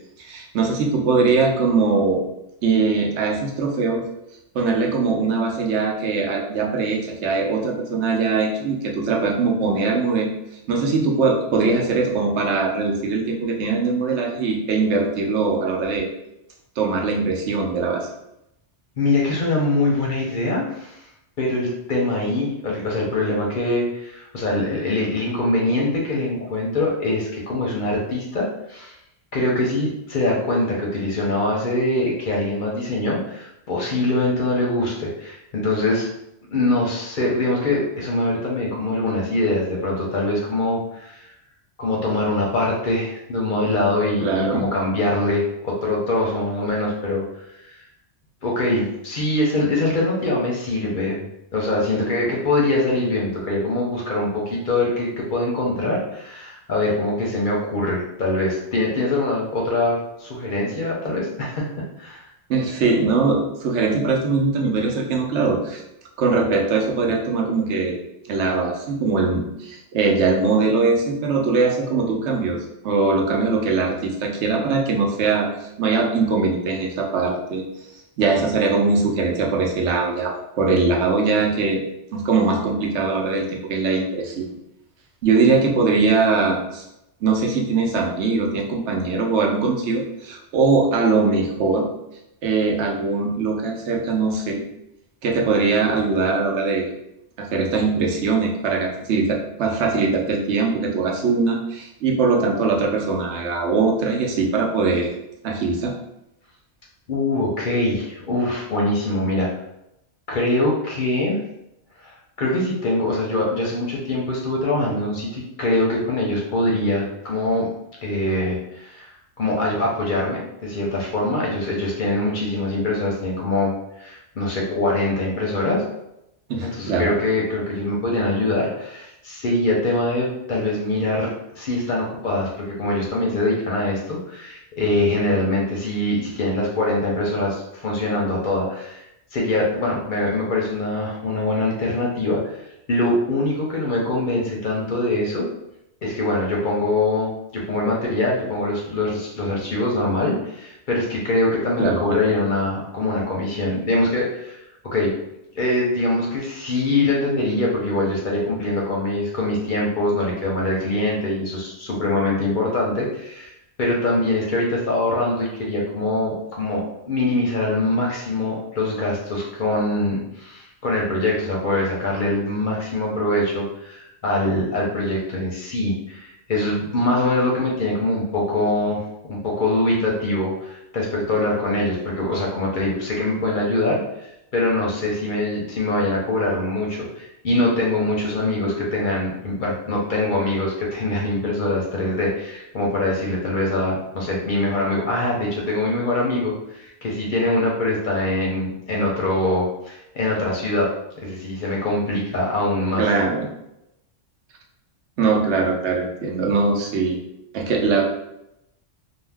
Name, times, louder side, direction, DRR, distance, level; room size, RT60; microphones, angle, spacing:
voice 1, 0.2-2.2 2.6-4.0 4.5-10.3 10.7-16.1 16.8-18.1 44.2-44.6 62.5-65.8 66.2-68.0 68.3-75.5 75.8-77.6 78.2-81.8 82.1-84.5 85.2-86.8 87.2-91.8 92.4-94.6 95.2-96.9 97.4-105.2 105.4-105.9 126.5-127.2 151.8-152.2 203.0-203.5 205.2-207.2 207.5-208.0, right 4 dB, 80° right, 1 dB, 0.9 m, -21 dB
voice 2, 19.0-21.0 21.4-28.9 29.3-36.1 36.5-41.3 41.8-47.2 47.6-47.8 48.4-51.2 51.5-61.7 62.0-62.3 107.1-109.5 110.3-111.4 112.0-117.7 118.0-119.1 119.4-125.8 126.6-139.0 139.3-142.6 142.9-145.5 146.0-154.6 154.8-155.1 155.6-163.5 163.8-179.0 179.3-203.1, left 2 dB, 55° left, -2 dB, 0.6 m, -23 dB
2.6 x 2.0 x 3.3 m, 0.85 s
omnidirectional pair, 1.2 m